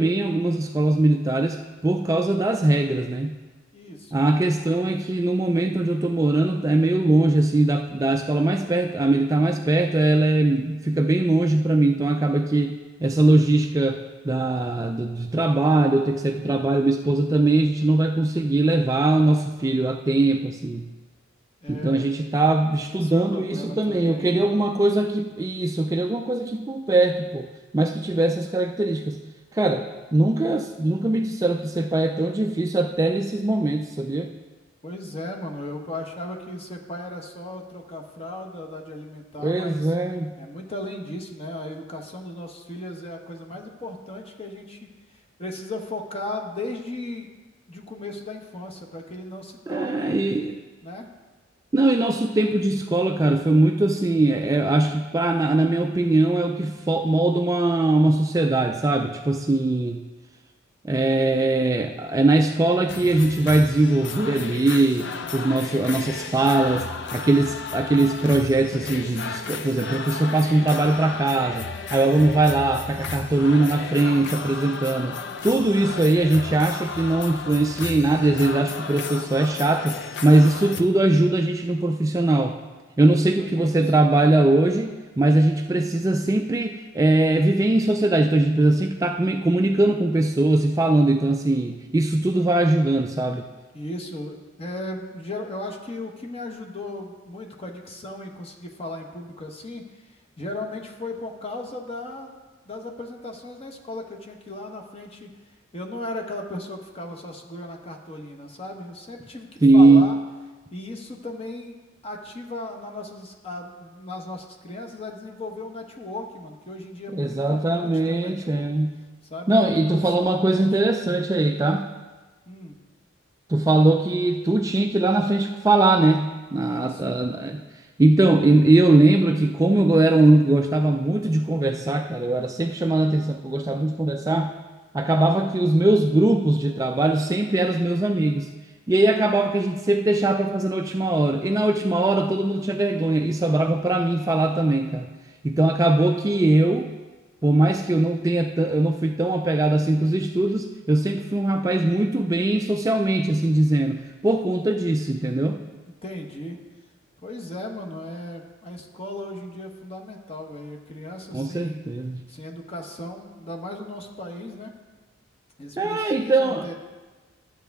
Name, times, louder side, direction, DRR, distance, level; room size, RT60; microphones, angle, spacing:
voice 1, 0.0-3.4 4.1-20.9 21.7-29.2 29.5-34.3 39.4-40.3 49.7-50.5 51.7-60.0 60.8-82.6 83.0-93.4 109.6-110.1 117.1-118.9 119.5-121.9 123.5-127.6 128.0-134.5 134.9-138.5 138.9-145.1 145.4-146.9 147.4-155.6 161.3-162.3 165.8-166.7, right 2 dB, 15° right, 4 dB, 0.3 m, -21 dB
voice 2, 3.7-4.2 21.6-22.1 22.8-24.5 34.8-39.9 40.4-44.8 45.1-47.3 47.7-50.2 50.8-51.1 82.9-83.9 93.7-102.4 102.6-105.3 105.7-110.2 110.7-111.8 112.0-118.7 119.3-120.7 122.5-122.8 126.6-127.2 135.0-135.6 156.0-156.6 157.2-161.8 162.3-164.7 165.6-166.7, left 1 dB, 30° left, 2 dB, 1.0 m, -36 dB
sound 1, 62.9-80.8, left 5 dB, 60° left, 0.5 m, -34 dB
12.0 x 8.0 x 3.5 m, 1.3 s
head